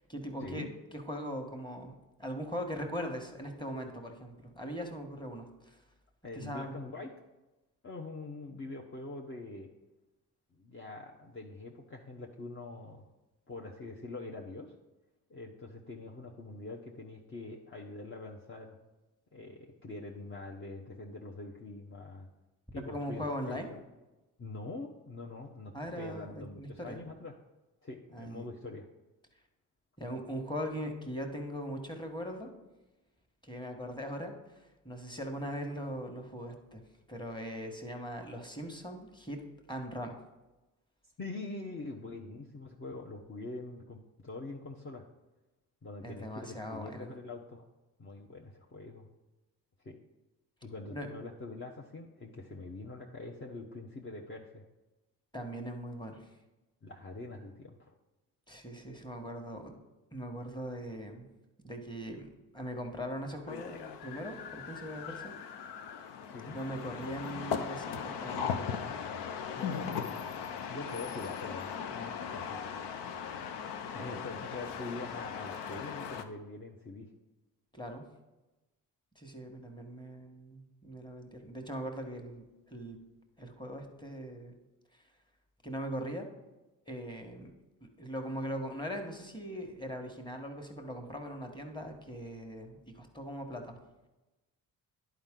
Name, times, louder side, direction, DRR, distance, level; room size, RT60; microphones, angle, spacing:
voice 1, 0.0-5.8 6.3-6.7 22.9-23.7 25.7-27.0 28.1-28.5 30.0-32.5 33.4-36.8 37.1-40.1 46.0-47.1 50.9-51.1 55.3-56.3 58.5-59.8 60.1-61.3 61.6-65.3 66.5-68.9 70.9-71.0 74.0-74.2 77.7-78.1 79.1-83.0 83.4-84.5 85.6-86.3 86.9-87.5 88.0-93.8, equal, 10° left, 4 dB, 1.5 m, -40 dB
voice 2, 6.2-7.1 7.8-9.7 10.6-13.1 13.5-14.7 15.3-18.8 19.3-22.3 22.7-23.8 24.4-27.3 27.8-28.9 30.7-30.8 41.2-45.0 45.8-47.6 48.0-49.1 49.8-50.0 50.6-54.6 56.8-57.9 66.3-66.6 69.6-70.2 70.7-72.6 73.9-77.1, left 3 dB, 30° left, -1 dB, 0.9 m, -44 dB
sound 1, 63.5-76.2, left 7 dB, 75° left, 0.7 m, -38 dB
10.5 x 4.6 x 3.7 m, 1.1 s
hypercardioid pair, 45°, 41 cm